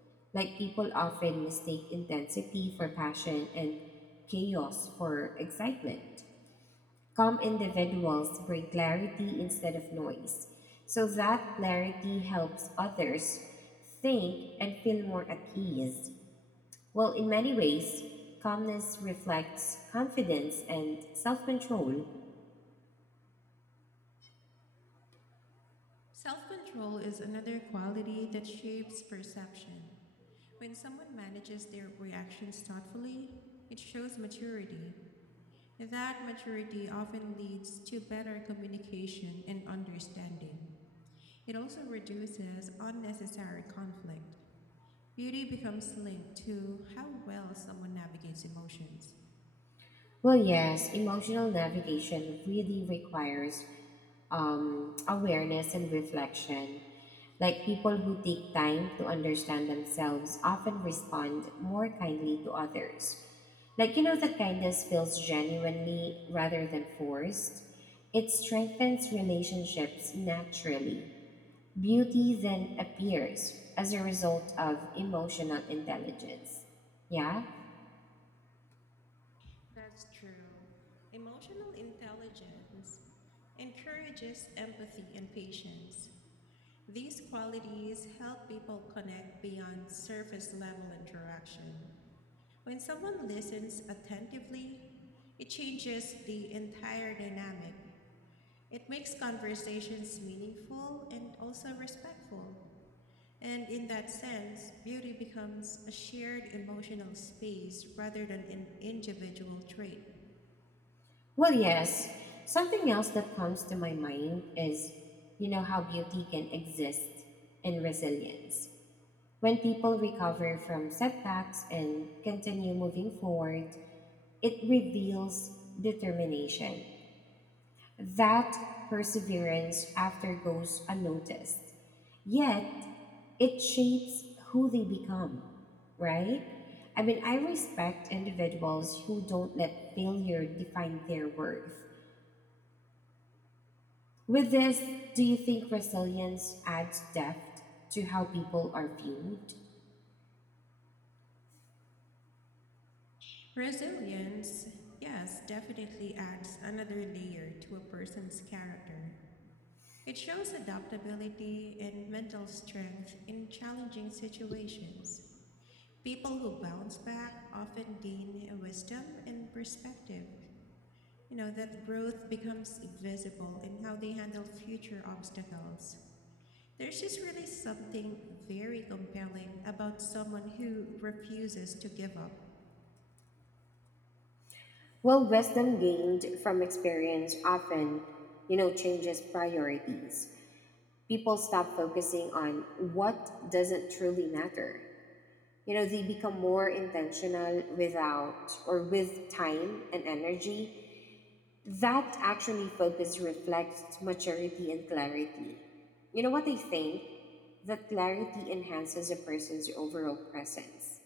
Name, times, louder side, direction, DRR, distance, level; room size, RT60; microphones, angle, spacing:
voice 1, 0.3-3.8 4.3-6.0 7.2-10.3 10.7-12.5 12.8-13.4 14.0-15.9 16.9-17.9 18.4-21.0 21.2-22.0 50.2-53.6 54.3-63.2 63.8-67.5 67.8-71.1 71.8-76.4 77.1-77.4 111.4-114.9 115.4-117.0 117.6-118.4 119.4-123.7 124.4-125.5 125.8-126.9 128.0-128.5 128.9-131.5 132.3-132.7 133.4-134.0 134.4-135.4 136.0-136.4 136.9-139.7 140.0-141.6 144.3-144.8 145.2-147.4 147.9-149.4 184.5-184.7 185.0-188.0 188.5-190.3 191.1-193.2 193.4-194.8 195.7-201.0 201.6-203.7 204.0-205.6 206.1-207.0 207.6-210.7, left 1 dB, 15° left, 9 dB, 0.8 m, -33 dB
voice 2, 26.1-30.0 30.4-33.4 33.7-34.9 35.8-40.7 41.2-44.2 45.2-49.1 79.4-80.7 81.1-82.8 83.6-86.1 86.9-91.9 92.7-94.8 95.5-97.7 98.7-102.6 103.4-110.0 153.2-159.1 160.1-165.2 165.6-170.4 171.3-172.1 172.4-176.0 176.5-182.3, left 2 dB, 85° left, 5 dB, 2.1 m, -43 dB
25.5 x 25.0 x 8.4 m, 2.1 s
head